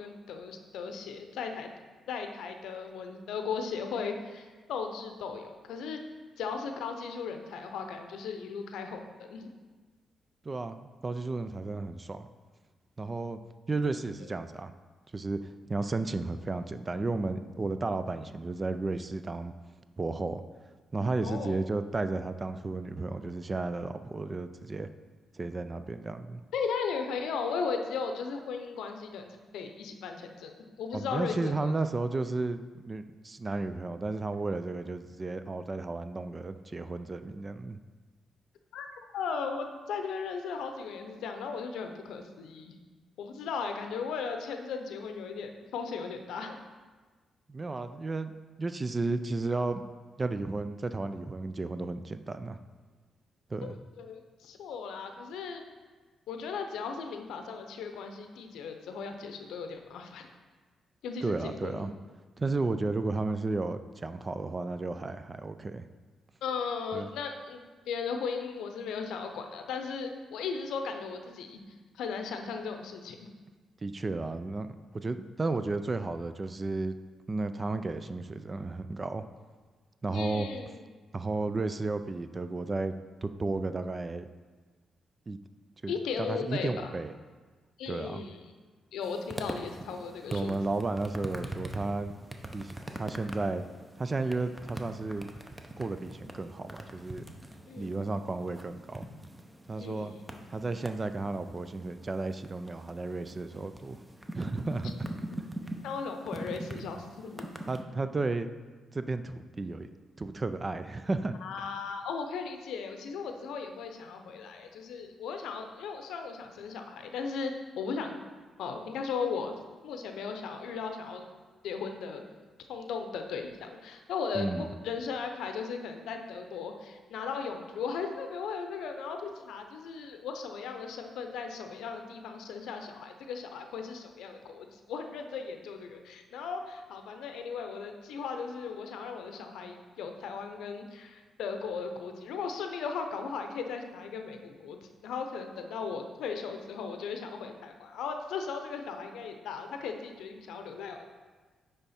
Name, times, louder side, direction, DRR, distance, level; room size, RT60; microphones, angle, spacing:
voice 1, 0.0-1.7 2.1-6.0 6.4-9.5 21.2-21.6 26.5-30.5 30.8-31.7 38.7-38.9 39.1-42.7 43.2-46.6 53.6-55.6 56.3-60.3 61.0-61.8 66.4-67.6 67.9-71.6 71.9-73.2 80.1-80.8 85.9-86.9 87.8-88.4 88.9-90.6 97.7-97.9 99.8-100.4 105.8-107.5 111.4-118.2 118.6-119.5 119.8-121.2 121.6-122.2 122.7-151.1, left 5 dB, 80° left, 5 dB, 0.6 m, -37 dB
voice 2, 10.4-12.3 13.0-13.4 13.7-14.7 15.1-19.5 20.0-20.4 20.9-24.9 25.3-26.4 30.9-32.6 32.8-37.8 47.5-48.3 48.6-49.9 50.2-52.6 53.5-53.8 61.2-61.9 62.4-65.9 66.9-67.1 73.8-74.7 74.9-77.0 77.3-79.2 80.0-80.5 81.1-82.9 83.2-84.3 85.3-85.4 85.8-85.9 86.2-87.1 87.9-88.2 90.3-92.1 92.5-93.6 94.0-95.3 95.8-97.3 97.8-99.0 99.7-100.1 100.5-104.0 104.3-105.1 107.7-108.5 108.9-109.9 110.2-111.7 124.3-124.7, right 3 dB, 35° right, 10 dB, 0.4 m, -33 dB
sound 1, 89.0-107.8, right 1 dB, 15° right, 0.8 m, -43 dB
9.6 x 3.5 x 4.2 m, 1.4 s
supercardioid pair, 55°, 0 cm